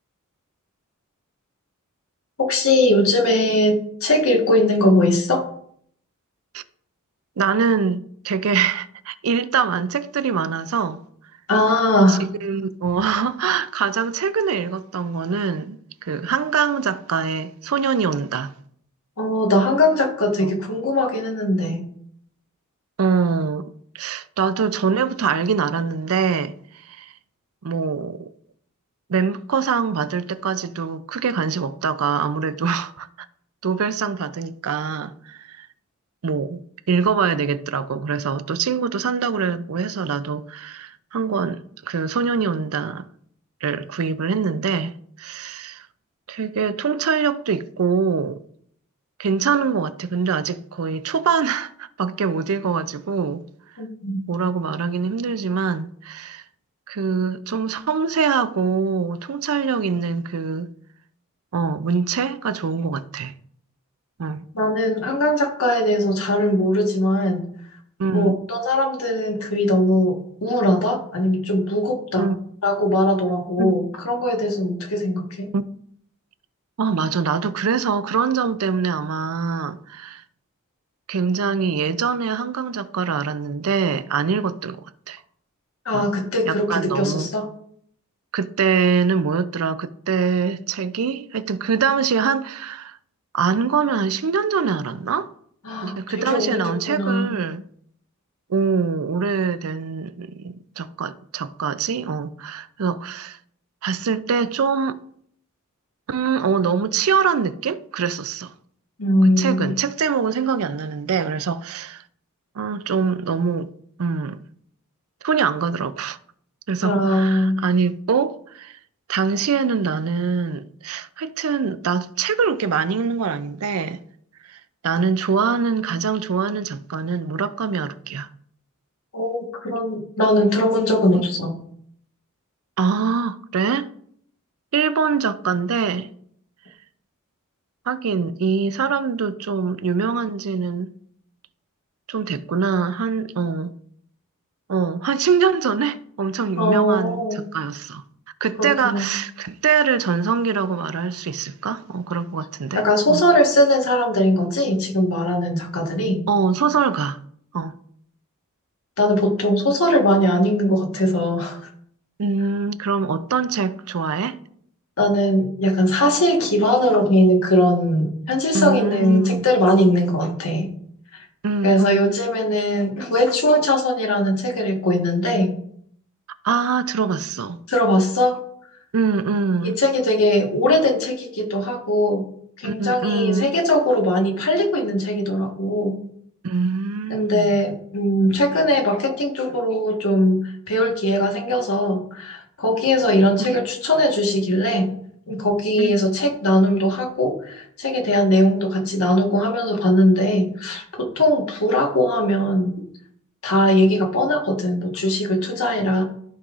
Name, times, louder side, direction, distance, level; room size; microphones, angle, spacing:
voice 1, 2.4-5.5 11.5-12.2 19.2-21.8 53.8-54.2 64.5-67.4 68.1-72.3 72.6-75.5 85.8-87.5 95.7-97.4 109.0-109.8 116.8-117.6 129.1-131.5 146.6-147.4 148.6-149.1 152.7-156.2 159.0-161.6 165.0-170.7 171.1-171.2 171.6-175.5 177.7-178.4 179.6-182.3 182.6-186.0 187.1-194.9 195.3-202.7 203.4-206.0, left 1 dB, 70° left, 1.5 m, -20 dB
voice 2, 7.4-11.0 12.1-18.5 20.4-20.5 23.0-26.5 26.9-27.1 27.6-28.3 29.1-33.1 33.6-35.7 36.2-36.6 36.9-43.1 43.6-45.9 46.3-48.4 49.2-53.4 54.3-56.4 56.9-60.7 61.5-63.3 64.2-64.4 68.0-68.4 72.2-72.4 73.6-73.8 75.5-75.6 76.8-80.2 81.1-85.2 85.9-86.1 86.5-87.3 88.3-93.0 93.3-95.3 95.8-97.6 98.5-103.4 103.8-105.0 106.1-108.5 109.2-112.0 112.6-113.7 114.0-114.4 115.2-116.2 116.7-118.8 119.1-124.0 124.5-124.6 124.8-128.3 131.1-131.2 132.8-133.9 134.7-136.1 137.9-140.9 142.1-143.7 144.7-147.2 147.5-148.0 148.4-153.2 156.3-157.2 157.5-157.7 162.2-164.4 168.5-169.5 171.4-172.2 176.4-177.6 178.9-179.8 182.6-183.6 186.4-187.6 193.5-193.6 195.8-196.0, right 6 dB, 70° right, 0.5 m, -23 dB
14.0 x 5.4 x 2.5 m
head